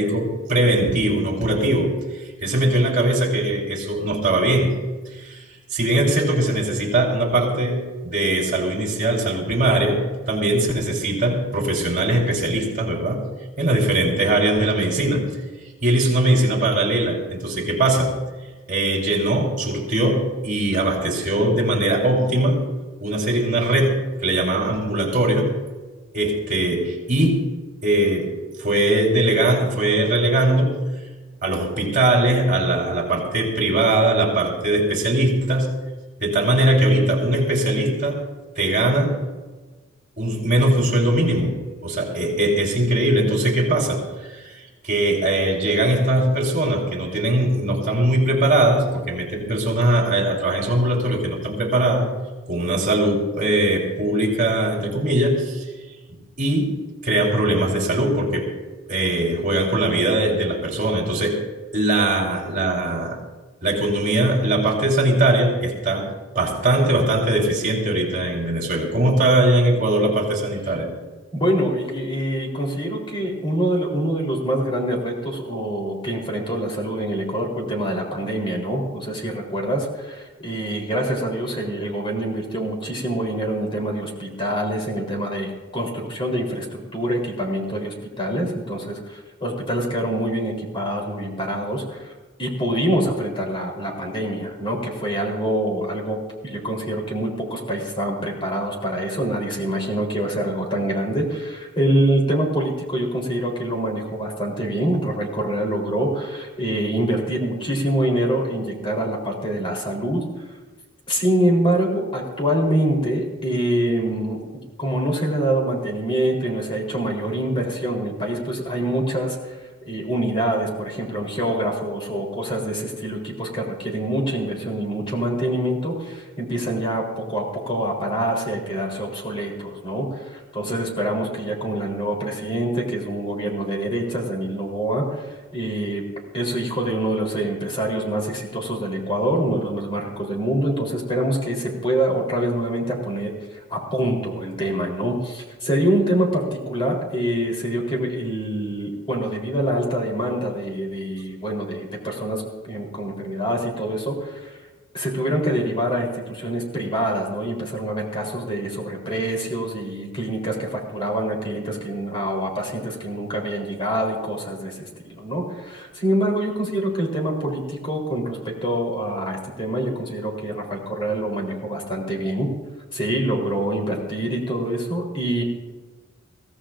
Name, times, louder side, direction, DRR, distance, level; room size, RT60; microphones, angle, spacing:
voice 1, 0.0-4.8 5.1-5.4 5.7-13.2 13.6-15.3 15.8-18.1 18.7-22.6 23.0-25.5 26.1-27.4 27.8-28.3 28.6-30.8 31.4-35.7 36.2-38.2 38.6-39.2 40.2-52.1 52.5-55.7 56.4-56.8 57.0-58.5 58.9-61.4 61.7-63.2 63.6-70.9, right 1 dB, 45° right, 0 dB, 4.0 m, -20 dB
voice 2, 71.3-92.1 92.4-110.3 111.1-114.4 114.8-119.6 119.9-136.1 136.3-143.3 143.7-154.6 154.9-172.5 172.9-175.4, right 1 dB, 25° left, 0 dB, 3.7 m, -25 dB
23.0 x 16.0 x 2.6 m, 1.3 s
head